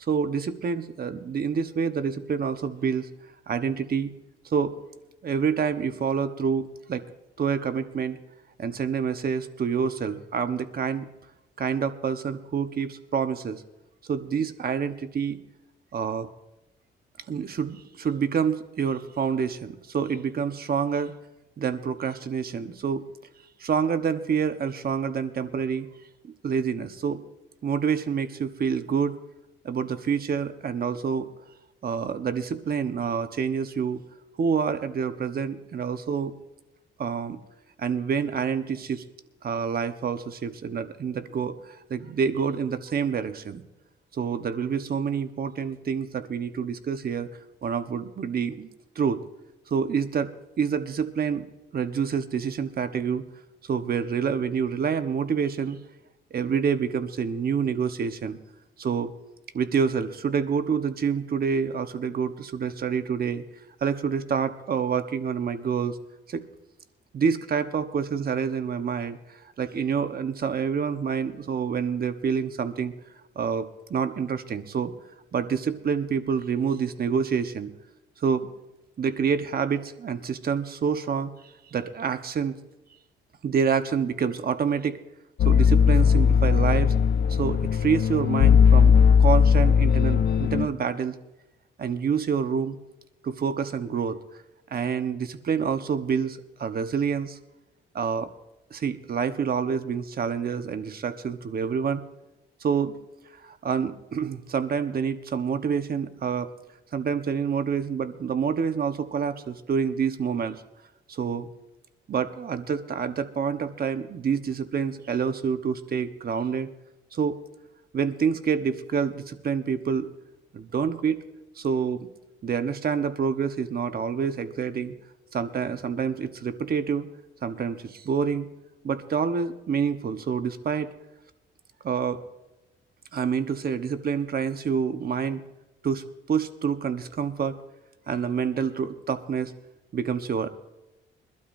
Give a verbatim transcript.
So disciplines uh, the, in this way the discipline also builds identity. So every time you follow through like through a commitment and send a message to yourself, I'm the kind kind of person who keeps promises. So this identity uh, should should become your foundation, so it becomes stronger than procrastination, so stronger than fear and stronger than temporary laziness. So motivation makes you feel good about the future, and also uh, the discipline uh, changes you who are at your present, and also um, and when identity shifts, uh, life also shifts in that in that go like they go in that same direction. So there will be so many important things that we need to discuss here. One of would, would be truth. So is that is that discipline reduces decision fatigue. So where rely, when you rely on motivation, every day becomes a new negotiation. So with yourself, should I go to the gym today, or should I go to should I study today? Or like should I start uh, working on my goals? It's like these type of questions arise in my mind, like in your and so everyone's mind. So when they're feeling something uh, not interesting, so but disciplined people remove this negotiation. So they create habits and systems so strong that action their action becomes automatic. So discipline simplify lives, so it frees your mind from constant internal internal battles and gives your room to focus on growth. And discipline also builds a resilience. uh, See, life will always bring challenges and distractions to everyone. So and sometimes they need some motivation, uh, sometimes they need motivation, but the motivation also collapses during these moments. So but at that at that point of time, these disciplines allows you to stay grounded. So when things get difficult, disciplined people don't quit. So they understand the progress is not always exciting. Sometimes sometimes it's repetitive, sometimes it's boring, but it's always meaningful. So despite uh, I mean to say, discipline trains you mind to s- push through con- discomfort, and the mental tru- toughness becomes your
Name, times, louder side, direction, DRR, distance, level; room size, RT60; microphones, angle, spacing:
voice 1, 0.0-3.1 3.5-4.1 4.4-4.7 5.2-7.0 7.4-8.2 8.6-11.1 11.6-13.6 14.0-15.4 15.9-16.3 17.3-21.1 21.6-23.0 23.6-25.9 26.2-27.2 27.6-29.1 29.6-31.3 31.8-34.0 34.4-36.3 37.0-37.4 37.8-39.0 39.4-43.6 44.1-47.3 47.6-48.7 48.9-49.2 49.7-51.4 51.7-53.2 53.6-55.8 56.3-58.4 58.8-59.1 59.5-63.4 63.8-66.0 66.3-66.4 67.1-72.9 73.3-74.9 75.3-77.7 78.2-78.5 79.0-82.6 83.4-85.0 85.4-86.9 87.3-91.2 91.8-92.8 93.2-94.2 94.7-97.4 97.9-98.3 98.7-102.0 102.6-102.9 103.3-106.5 106.9-110.6 111.1-111.5 112.1-116.7 117.1-117.4 117.9-120.1 120.5-121.2 121.6-122.1 122.4-124.9 125.3-127.1 127.4-128.5 128.8-130.9 131.8-132.2 133.1-135.4 135.8-137.6 138.1-139.5 139.9-140.5, right 6 dB, 50° right, 8 dB, 1.1 m, -27 dB
sound 1, 85.4-90.7, left 7 dB, 55° left, 0.7 m, -18 dB
23.0 x 12.0 x 2.7 m, 0.97 s
cardioid pair, 90°, 20 cm